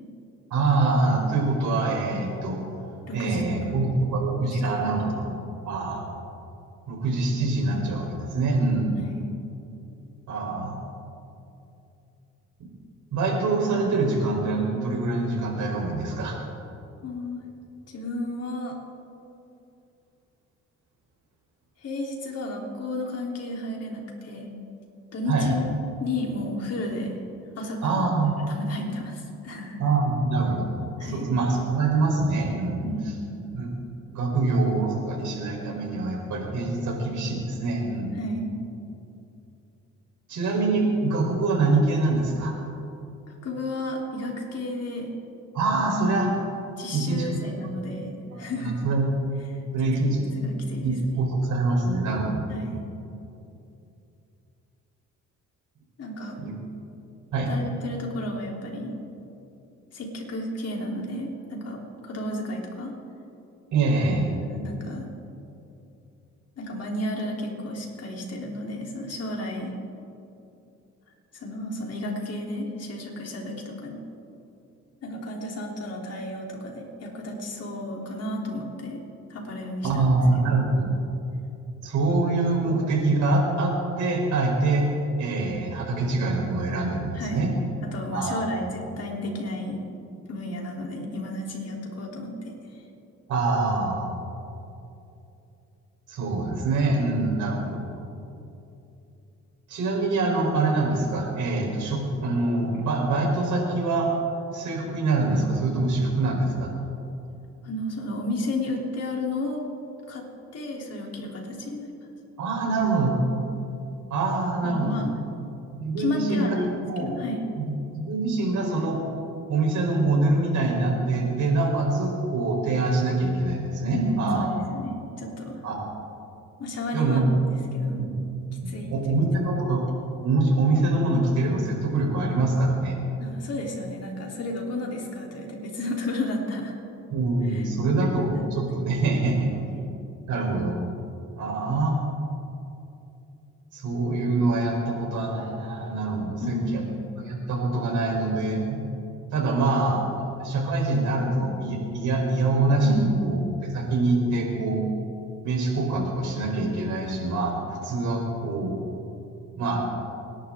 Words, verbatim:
ああ、ということは、えっと、ええ、ろくじとか。起きるのがろくじ、ああ、なるほど。ああ、ろくじ、しちじになっちゃうわけですね。うん。はい。ああ。バイトをされてる時間帯はどれぐらいの時間帯が多いんですか？ああ、自分は平日が学校の関係で入れなくて、土日はい。にもうフルで朝かあら夜まで入ってます。あ、ああ、なるほど。そはい。まあ、そうなりますね。うん。うん。うん。学業をおろそかにしないためにはやっぱり平日は厳しいですね。うん。はい。ちなみに学部は何系なんですか？学部は医学系でああ、そりゃ、建築家実習生なので、うん、それはそれ一日休日がきついですね。拘束されますね。なるほど。はい。なんか、はい。働いてるところはやっぱり接客系なので、なんか言葉遣いとか、ええ、なんか、なんかマニュアルが結構しっかりしてるので、その将来、その、その医学系で就職した時とかに、なんか患者さんとの対応とかで役立ちそうかなと思ってアパレルにしたんですああ、けど。なるほど。そういう目的がああって、あえて、ええ、畑違いのものを選んでるんですね。はい。あと、まあ、将あ来絶対にできない分野なので、今のうちにやっとこうと思って。あ、ああ、そうですね。うん、なるほど。ちなみに、あの、あれなんですか、えっと、しょあの、ババイト先は制服になるんですか？それとも私服なんですか？あの、そのお店に売ってあるのを買って、それを着る形になります。ああ、なるほど。ああ、なるほど。まあ、自決まっては分自身がないんですけど、こはい。う、自分自身がそのお店のモデルみたいになって、で、なおかつ、こう、提案しなきゃいけないんですね。そうあですね。ちょっと、あ、あ、まあ、シャワでも、リはあるんですけど、きついっおおちゃきつい。店のものもしお店のもの着てれば説得力ありますからね。あ、そうですよね。なんか、それどこのですかと言われて別のところだったらうん、それだとちょっとね、なるほど。ああ、そういうのはやったことはないな。なるほど。接客はやったことがないので、ただまあ、社会人になると、いいや、いやおうなしにこう、出先に行って、こう、名刺交換とかしなきゃいけないし、まあ、普通はこう、まあ、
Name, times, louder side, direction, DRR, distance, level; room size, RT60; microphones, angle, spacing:
voice 1, 0.5-2.6 3.1-5.2 5.6-6.0 6.9-8.9 10.3-10.8 12.6-12.7 13.1-16.4 25.3-25.5 27.8-28.4 29.8-30.7 31.0-32.8 33.5-33.7 34.1-38.1 40.3-42.6 45.5-46.3 46.9-47.3 48.3-49.1 49.7-50.4 50.8-52.4 56.4-56.5 57.3-57.5 63.7-64.3 79.8-80.9 81.8-84.9 85.2-87.5 88.1-88.4 93.3-94.1 96.1-97.8 99.7-104.1 104.5-106.7 112.4-113.2 114.1-115.0 115.4-115.5 115.7-117.1 117.6-119.0 119.5-124.5 125.6-125.9 126.9-127.3 127.6-127.7 128.0-128.2 128.5-129.8 130.2-133.0 137.1-139.5 140.3-140.8 141.4-142.0 143.7-146.8 147.2-148.8 149.3-154.8 155.4-158.8 159.6-159.8, right 3 dB, 75° right, 0 dB, 4.4 m, -25 dB
voice 2, 3.0-3.9 4.4-4.6 5.2-5.4 9.0-9.3 17.0-17.5 17.9-18.8 21.8-24.5 25.1-25.6 26.0-27.1 27.6-28.1 28.5-29.8 31.0-31.3 32.8-33.3 38.2-38.5 43.4-45.1 46.8-48.9 49.5-49.6 50.1-50.9 52.5-52.8 56.0-56.4 57.5-58.9 59.9-62.9 64.4-65.1 66.6-69.7 71.3-74.0 75.0-79.0 79.3-80.1 80.4-80.7 87.1-87.5 87.9-89.9 90.3-92.5 107.6-109.6 110.1-110.2 110.5-111.9 113.3-113.4 114.6-115.1 116.0-117.4 123.9-125.6 126.6-128.0 128.7-129.0 133.2-136.7 137.5-137.6 138.0-138.5 139.5-139.8 146.4-147.0 152.8-153.4, left 1 dB, 55° left, -1 dB, 3.6 m, -32 dB
29.5 x 11.0 x 3.8 m, 2.7 s
cardioid pair, 90°, 30 cm